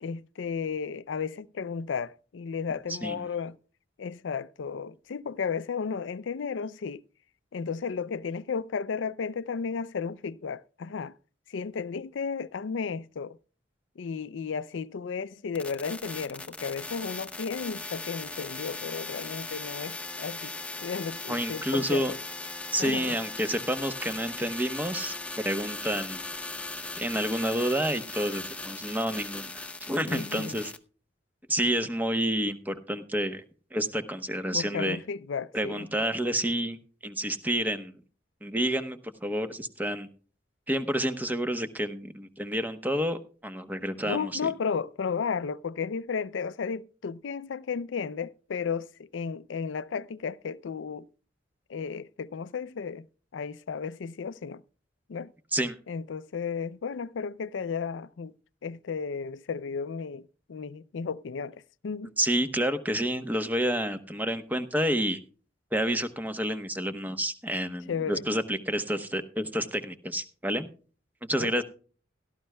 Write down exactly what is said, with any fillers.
este, a veces preguntar y les da Sí, temor, exacto, sí, porque a veces uno, en dinero, sí. Entonces lo que tienes que buscar de repente también hacer un feedback. Ajá, si entendiste, hazme esto. Y, y así tú ves si de verdad entendieron, porque a veces uno piensa que entendió, pero realmente no es así. Es lo o que que incluso, sucede. sí, Ajá. aunque sepamos que no entendimos, preguntan en alguna duda y todos decimos no, ninguna. Entonces, sí es muy importante esta consideración Buscar un de feedback, sí. preguntarles y insistir en díganme por favor si están cien por ciento seguros de que entendieron todo o nos No, regresamos no, y pro- probarlo, porque es diferente. O sea, di- tú piensas que entiendes, pero si- en, en la práctica es que tú, eh, este, ¿cómo se dice? Ahí sabes si sí o si no, ¿no? sí, Entonces, bueno, espero que te haya este, servido mi, mi- mis opiniones. sí, claro que sí, los voy a tomar en cuenta y te aviso cómo salen mis alumnos en- después Chévere. de aplicar estas, te- estas técnicas, ¿vale? Muchas gracias.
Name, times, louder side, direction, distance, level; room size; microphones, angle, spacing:
voice 1, 0.0-3.6 4.0-7.0 7.5-11.1 11.5-13.4 14.0-20.5 20.8-22.2 22.8-23.2 30.1-30.5 34.5-35.9 44.0-51.0 51.7-53.1 53.3-54.6 55.1-55.3 55.9-58.3 58.6-62.1 67.9-68.2 71.4-71.6, left 5 dB, 85° left, 0.4 m, -34 dB
sound 1, 15.5-30.8, left 3 dB, 5° left, 0.6 m, -38 dB
voice 2, 21.3-22.1 22.7-26.2 26.9-30.7 31.5-33.4 33.7-35.0 35.5-36.8 37.0-37.9 38.4-40.1 40.7-44.5 55.5-55.8 62.2-65.2 65.7-70.7 71.3-71.6, equal, 10° right, 0.9 m, -29 dB
17.0 x 13.0 x 2.2 m
head